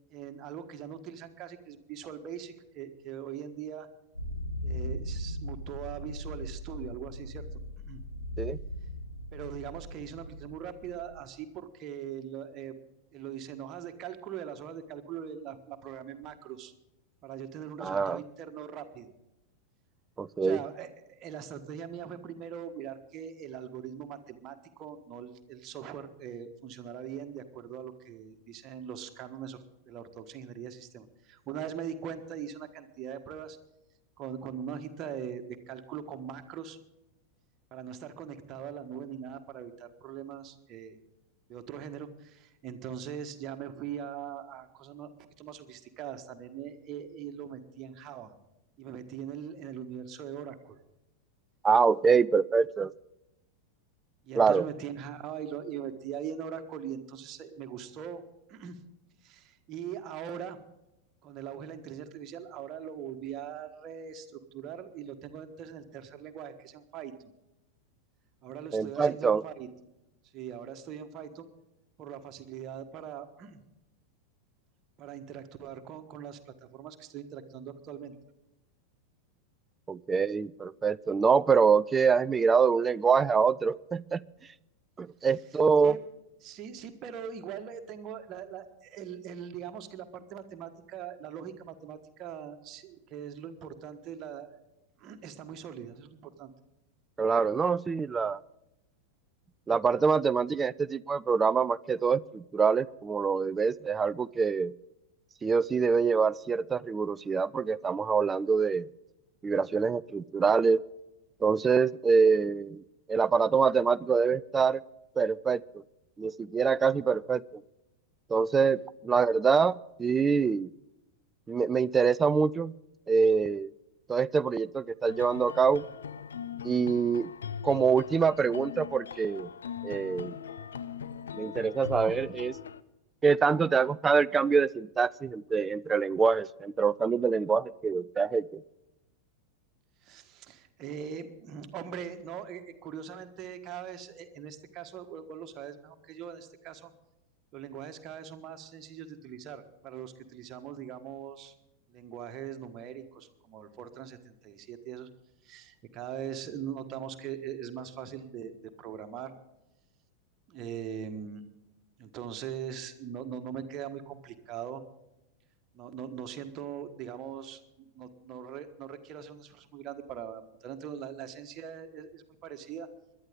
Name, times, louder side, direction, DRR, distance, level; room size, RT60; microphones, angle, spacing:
voice 1, 0.1-3.9 4.6-7.5 7.8-8.0 9.3-12.8 13.1-16.7 17.2-19.1 20.4-33.6 34.2-36.8 37.7-41.0 41.5-48.3 48.8-50.8 54.2-58.2 58.5-58.8 59.2-60.6 61.2-67.3 68.4-69.7 70.3-71.5 72.0-73.6 75.0-78.1 85.8-86.0 86.4-94.6 95.0-96.5 140.0-146.9 147.5-151.5 151.9-155.1 155.4-158.5 158.8-159.3 160.5-161.4 162.0-164.8 165.7-172.9, right 8 dB, 35° right, 6 dB, 1.5 m, -41 dB
sound 1, 4.2-11.2, equal, 85° left, 2.0 m, -38 dB
voice 2, 17.8-18.2 20.2-20.6 51.6-52.9 54.4-54.7 68.7-69.4 79.9-84.2 85.0-86.0 97.2-98.4 99.7-104.7 105.4-108.9 109.4-110.8 111.4-112.8 113.1-114.8 115.2-115.6 116.2-117.6 118.3-120.7 121.5-122.7 123.1-123.7 124.1-125.8 126.6-127.3 127.6-129.5 129.8-130.4 131.3-132.6 133.2-138.6, right 5 dB, 15° right, 18 dB, 0.4 m, -25 dB
sound 2, 125.1-132.8, left 7 dB, 70° left, 0.5 m, -40 dB
21.0 x 11.5 x 3.7 m, 0.91 s
figure-of-eight pair, 90°, 0 cm